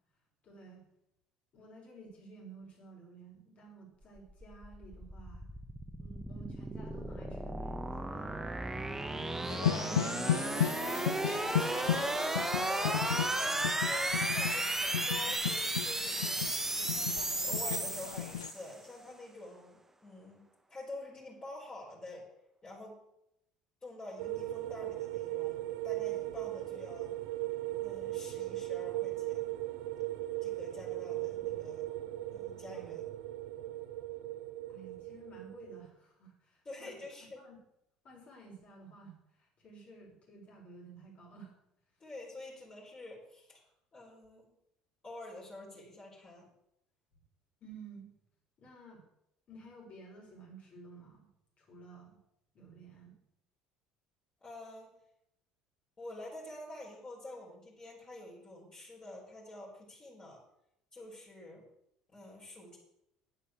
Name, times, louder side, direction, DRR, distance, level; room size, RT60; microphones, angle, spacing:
voice 1, 0.4-0.9 1.5-5.5 6.0-8.4 10.7-11.2 32.7-33.0 34.7-37.0 37.4-37.6 38.0-41.5 47.6-48.1 48.6-49.0 49.5-51.3 51.6-52.2 52.5-53.1, right 3 dB, 45° left, -1 dB, 5.8 m, -53 dB
sound 1, 4.2-18.7, right 2 dB, 10° right, 1.2 m, -34 dB
voice 2, 9.4-10.0 11.0-13.0 13.4-16.5 17.4-20.4 20.7-22.3 22.6-23.0 23.8-25.6 25.8-27.1 27.8-29.5 30.4-31.9 32.3-33.1 36.7-37.4 42.0-43.6 43.9-44.5 45.0-46.5 54.4-54.9 56.0-60.4 60.9-61.6 62.1-62.8, left 2 dB, 30° left, -6 dB, 5.3 m, -47 dB
sound 2, 9.5-18.5, left 10 dB, 85° left, 0.4 m, -35 dB
sound 3, 24.2-35.9, right 16 dB, 75° right, 1.0 m, -38 dB
9.4 x 8.8 x 8.2 m, 0.82 s
hypercardioid pair, 65°, 3 cm